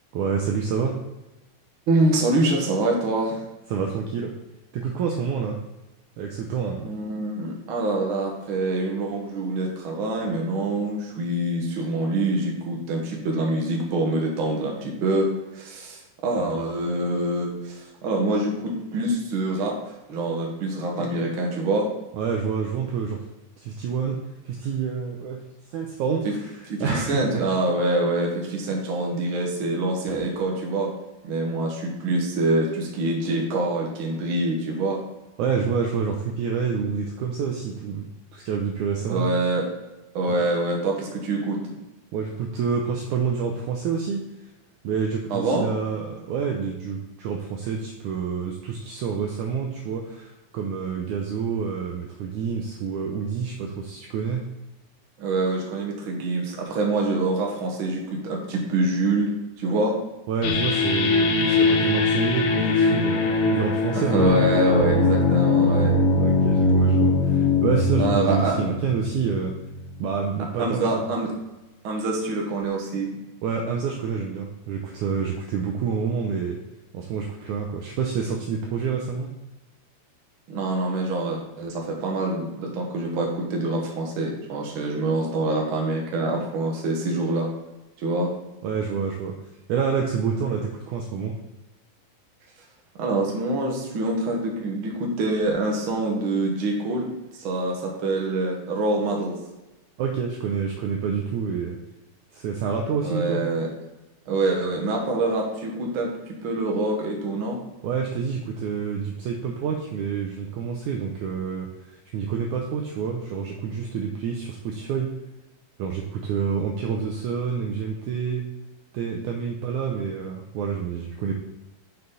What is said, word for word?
Ouais, salut, ça va? Hum, salut chef, ça va et toi? Ça va tranquille. T'écoutes quoi en ce moment là? Avec ce temps là? Hum, ah là là, après une longue journée de travail, maintenant je suis sur mon lit, j'écoute un petit peu de la musique pour me détendre un petit peu. Alors, euh, alors moi j'écoute plus euh, rap, genre plus rap américain, tu vois. Ouais, je vois, je vois un peu, genre cinquante et un, cinquante, euh, ouais, cinquante Cent, pardon. fifty Cent, ah ouais, ouais, fifty Cent, on dirait c'est l'ancienne école, tu vois. Mais moi je suis plus euh, tout ce qui est J. Cole, Kendrick, tu vois. Ouais, je vois, je vois, genre Trippie Redd ou des trucs comme ça aussi, tout, tout ce qui arrive depuis récemment. Ouais, ouais, ouais, toi qu'est-ce que tu écoutes? Moi j'écoute euh, principalement du rap français aussi, mais j'écoute Ah aussi bon? la. Ouais, des- du, du rap français, type euh, tout ce qui sort récemment, tu vois, comme euh, Gazo, euh, Maître Gims ou euh, Oudi, je sais pas trop si tu connais. Ouais, ouais, je connais Maître Gims. Après, moi, je, au rap français, j'écoute un petit peu Jules, tu vois? Ouais, je vois, c'est plus le rap marseillais, mais aussi euh, du rap français, Ouais, quoi. ouais, exactement, ouais. Ok, je vois, je vois. Ouais, sinon Ah, j'écoute des bah, classiques ah, américains aussi. euh, bah, ah, pas Hamza, mal. Ham- Hamza, si tu le connais aussi. Ouais, Hamza, je connais, j'aime bien. J'écoute, euh, j'écoutais beaucoup au moment, mais en ce moment, j'écoute plus rien, quoi. Je sais pas s'il a sorti des projets récemment. Non, non, mais genre, euh, ça fait pas mal de temps que je n'ai pas écouté du rap français. Genre, je, je me lance dans le rap américain à fond ces, ces jours-là, tu vois? Ouais, je vois, je vois. Et là, là, avec ce beau temps, là, t'écoutes quoi en ce moment? Alors, en ce moment, je suis en train de- d'écouter un son de J. Cole. Ça s'appelle euh, Role Models. Ok, je connais, je connais pas du tout. Et c'est c'est un rappeur aussi, ou quoi? Ouais, ouais, ouais. Mais à part le rap, tu écoutes un petit peu le rock et tout, non? Ouais, je t'ai dit, j'écoute euh, du psy pop rock, mais je viens de commencer, donc euh, je m'y connais pas trop, tu vois. Genre, j'écoute juste les playlists sur Spotify. Genre, j'écoute euh, Empire of the Sun, M G M T, T- Tame Impala, mais euh, voilà, je m'y je m'y connais.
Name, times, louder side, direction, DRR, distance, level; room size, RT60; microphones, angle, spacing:
voice 1, 0.1-1.0 3.7-4.3 4.7-5.6 6.2-6.8 22.1-23.3 23.6-24.2 24.5-25.4 25.7-26.5 26.8-27.4 35.4-38.1 38.3-39.3 42.1-44.2 44.8-54.5 60.3-64.4 66.2-69.5 70.0-70.8 73.4-76.6 76.9-79.3 88.6-89.3 89.7-91.3 100.0-101.8 102.3-103.4 107.8-115.1 115.8-118.5 118.9-121.3, right 6 dB, 80° right, 1 dB, 1.8 m, -28 dB
voice 2, 1.9-3.4 6.8-21.9 26.2-26.3 26.7-30.9 31.2-35.0 39.1-39.7 40.1-41.7 45.3-45.7 55.2-59.3 59.6-60.0 63.9-65.9 68.0-68.6 70.6-71.3 71.8-73.1 80.5-87.5 88.0-88.3 93.0-97.1 97.4-99.4 103.0-103.7 104.3-106.1 106.4-107.6, right 2 dB, 50° right, 0 dB, 1.6 m, -25 dB
sound 1, 60.4-69.8, left 3 dB, 85° left, 2.8 m, -21 dB
6.8 x 6.7 x 4.0 m, 1.0 s
omnidirectional pair, 4.2 m